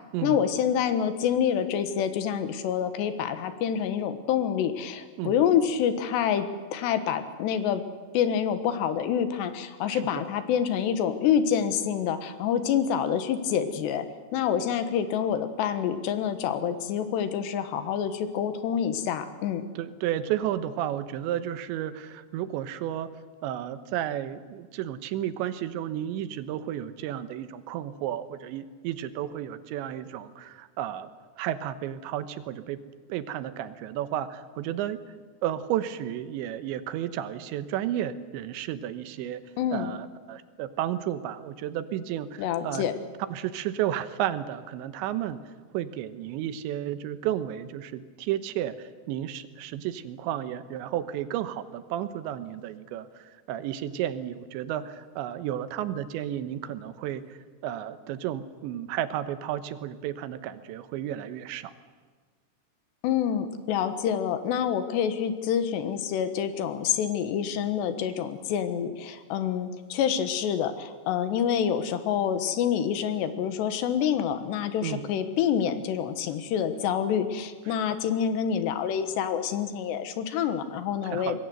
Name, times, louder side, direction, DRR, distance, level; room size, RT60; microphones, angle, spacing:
voice 1, 0.2-6.5 6.7-7.8 8.1-14.1 14.3-19.6 39.6-39.9 42.4-43.0 63.0-81.4, left 8 dB, 75° left, 10 dB, 3.3 m, -27 dB
voice 2, 9.9-10.2 19.8-23.1 23.4-31.1 31.4-32.8 33.1-35.0 35.4-39.4 39.7-42.9 43.3-45.4 45.7-61.7 74.8-75.0 77.7-77.8 81.0-81.4, right 11 dB, 85° right, 12 dB, 3.3 m, -32 dB
25.0 x 21.5 x 7.8 m, 1.5 s
omnidirectional pair, 5.1 m